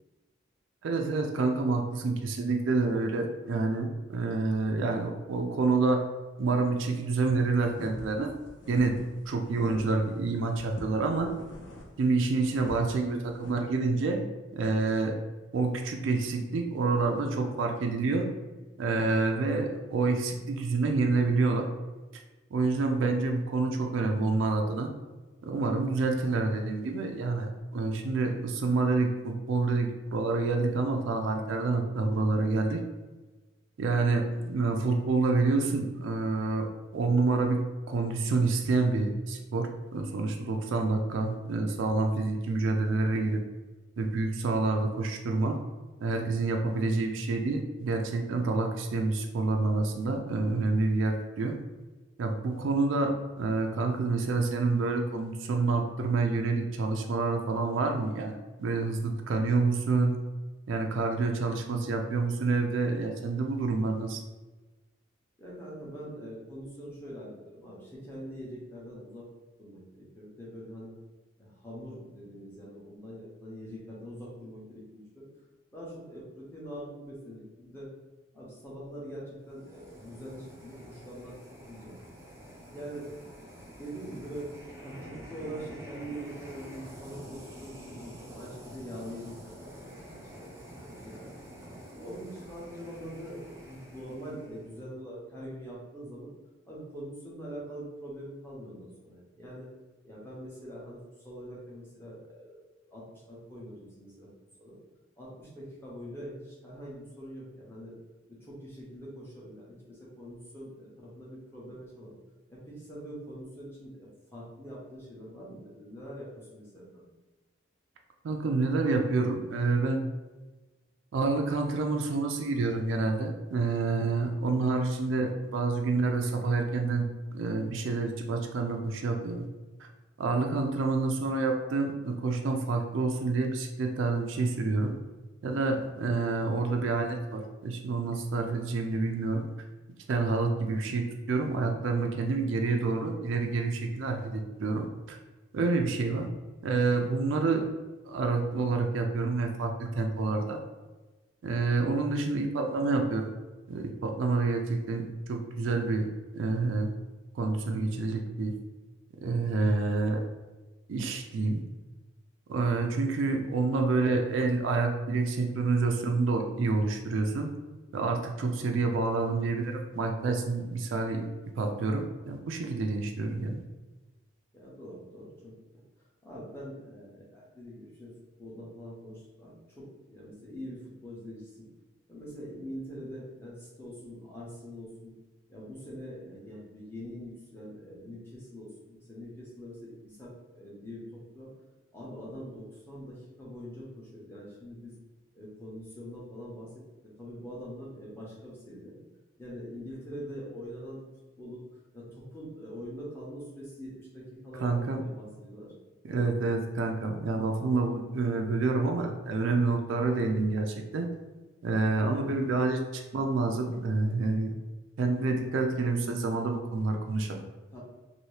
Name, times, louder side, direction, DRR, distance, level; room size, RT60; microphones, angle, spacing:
voice 1, 0.8-6.0 6.4-8.3 8.7-9.0 9.3-11.3 12.0-14.2 14.5-15.2 15.5-18.3 18.8-21.7 22.5-24.9 25.4-32.8 33.8-36.7 36.9-37.6 37.9-43.4 44.0-45.6 46.0-51.6 52.2-60.1 60.7-64.2 118.2-120.0 121.1-127.0 127.3-129.5 129.8-129.9 130.2-134.9 135.4-139.5 140.1-145.2 145.5-146.3 146.6-147.7 148.1-150.6 151.4-153.3 153.7-156.1 156.3-156.9 157.3-158.6 159.2-160.2 160.9-161.6 162.5-167.5 167.9-171.3 171.6-173.6 204.6-205.0 206.0-211.1 211.6-214.5 215.0-217.4, right 3 dB, 75° right, 3 dB, 0.3 m, -28 dB
sound 1, 7.4-10.1 10.4-13.5, left 1 dB, 60° left, 0.6 m, -45 dB
voice 2, 65.4-69.3 69.6-70.9 71.4-75.2 75.7-77.9 78.3-81.9 82.6-83.1 83.8-84.5 84.8-91.2 91.9-96.3 96.7-99.7 100.0-102.5 102.9-104.3 104.6-104.7 105.2-107.9 108.4-112.1 112.5-117.0 174.5-175.8 176.2-178.1 178.4-181.7 182.1-185.1 185.5-191.5 191.9-194.9 195.3-196.7 197.2-199.0 199.4-201.0 201.4-201.6 201.9-205.7 206.1-206.5 217.7-217.8, equal, 10° left, -6 dB, 0.8 m, -44 dB
sound 2, 79.4-94.8, equal, 15° right, 0.5 m, -48 dB
2.7 x 2.6 x 3.2 m, 1.2 s
head